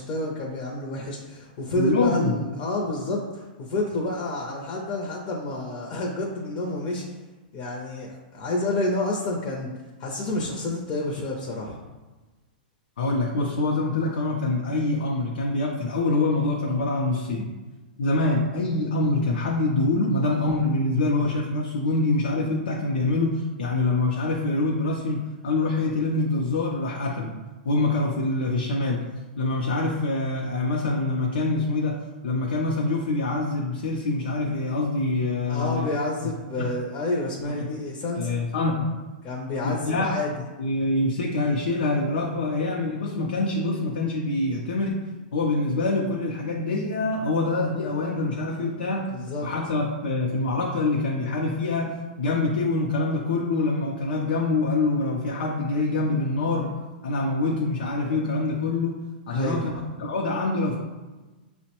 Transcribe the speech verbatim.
اشتغل كان بيعامله وحش، وفضل بقى اه بالظبط، وفضلوا بقى لحد لحد ما جد منهم ومشي. يعني عايز اقول لك ان هو اصلا كان حسيته من الشخصيات الطيبه شويه بصراحه. هقول لك بص، هو زي ما قلت لك هو كان اي امر كان بيبقى في الاول، هو الموضوع كان عباره عن نصين. زمان اي امر كان حد يديهوله، ما دام امر بالنسبه له هو شايف نفسه جندي مش عارف ايه بتاع، كان بيعمله. يعني لما مش عارف رويد براسيون قال له روح اقتل ابن الجزار، راح قتله وهم كانوا في ال- في الشمال. لما مش عارف آه، آه، مثلا لما كان اسمه ايه ده، لما كان مثلا جوفري بيعذب سيرسي مش عارف ايه قصدي اه آه، بيعذب آه، ايوه اسمها ايه دي، سانسا. آه، سانسا كان بيعذب وبتاع، عادي. يمسكها يشيلها يضربها يعمل. بص ما كانش بص ما كانش بيعتمد. هو بالنسبه له كل الحاجات دي هو ده دي اوامر مش عارف ايه بتاع. بالظبط. وحتى في في المعركه اللي كان بيحارب فيها جنب تيون والكلام ده كله، لما كان واقف جنبه وقال له لو في حد جاي جنبي بالنار انا هموته مش عارف ايه والكلام ده كله، عشان هو ايوه كان عقده عنده.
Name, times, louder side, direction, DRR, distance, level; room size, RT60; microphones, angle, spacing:
voice 1, 0.0-7.0 7.5-9.7 10.0-11.8 35.5-38.3 39.2-40.3 49.1-49.5 59.3-59.6, left 2 dB, 35° left, -2 dB, 0.5 m, -29 dB
voice 2, 1.7-2.4 13.0-17.5 18.0-27.3 27.6-29.0 29.4-35.9 36.6-36.7 37.4-37.7 38.2-38.9 39.6-40.1 40.6-45.0 45.3-49.1 49.4-56.7 57.0-59.0 59.3-60.8, left 2 dB, 85° left, 0 dB, 0.5 m, -25 dB
6.0 x 2.1 x 2.9 m, 1.2 s
hypercardioid pair, 150°, 5 cm